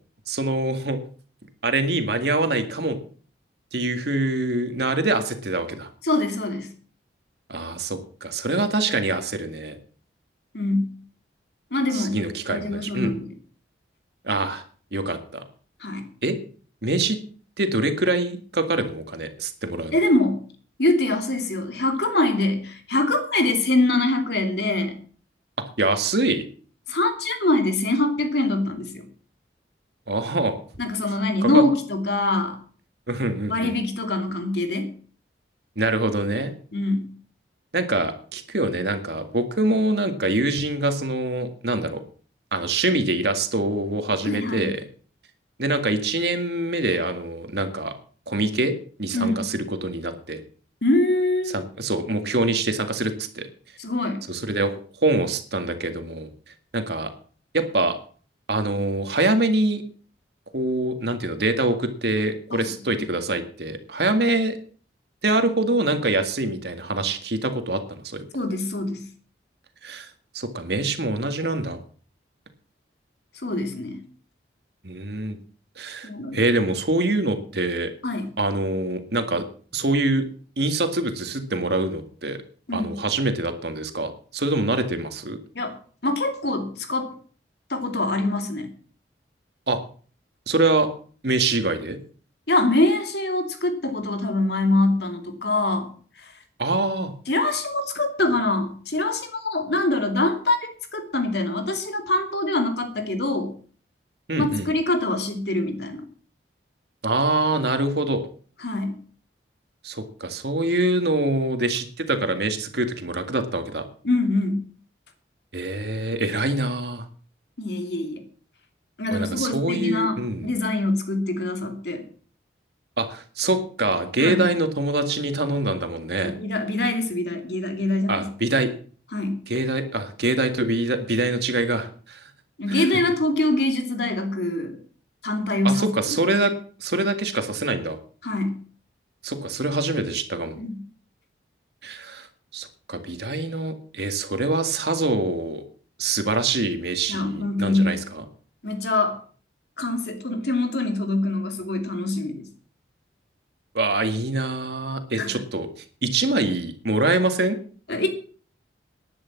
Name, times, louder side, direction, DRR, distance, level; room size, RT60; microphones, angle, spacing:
voice 1, 0.3-1.0 1.6-3.0 3.7-5.9 7.5-9.8 11.9-13.1 14.2-14.6 14.9-15.4 16.2-16.4 16.8-17.2 17.6-20.0 25.6-26.4 30.1-30.6 31.4-31.7 33.1-33.7 35.8-36.5 37.7-42.0 42.5-44.8 45.6-47.9 48.3-48.7 49.0-50.4 51.5-53.5 54.3-56.3 56.7-57.1 57.5-58.0 58.5-59.8 60.5-64.6 65.2-68.2 69.8-70.1 70.3-71.8 74.8-75.4 75.8-77.9 78.4-79.4 79.7-80.2 80.6-82.4 82.7-85.4 89.7-89.8 90.5-90.9 91.2-92.0 96.6-97.1 104.3-104.7 107.0-108.3 109.8-113.8 115.5-117.0 119.1-120.5 123.0-126.3 128.1-128.7 129.5-132.2 132.7-132.9 135.6-136.5 136.8-138.0 139.2-140.6 141.8-142.3 142.5-145.6 146.0-148.2 153.7-155.7 156.0-157.6, right 2 dB, 65° right, 8 dB, 2.0 m, -24 dB
voice 2, 6.0-6.7 10.5-11.0 11.7-12.2 12.5-13.3 15.8-16.1 19.9-20.4 20.8-25.0 26.9-29.0 30.8-32.6 33.5-34.9 36.7-37.1 44.3-44.7 49.1-49.4 50.8-51.6 53.8-54.3 62.5-62.7 62.9-63.0 68.3-69.1 73.4-74.0 76.0-76.4 78.0-78.3 82.7-82.9 85.5-85.8 86.0-87.2 87.7-88.7 92.5-95.9 96.2-96.3 97.3-100.6 100.9-103.5 104.4-106.0 108.6-109.0 114.0-114.6 117.6-118.2 119.0-122.0 124.2-124.5 126.2-128.3 129.1-129.4 132.6-134.8 135.2-135.9 136.2-136.3 138.2-138.6 140.6-140.8 147.1-148.0 148.6-149.2 149.8-152.5 155.1-155.4 157.9-158.1, left 2 dB, 65° left, 7 dB, 2.6 m, -24 dB
11.0 x 10.5 x 7.2 m, 0.43 s
head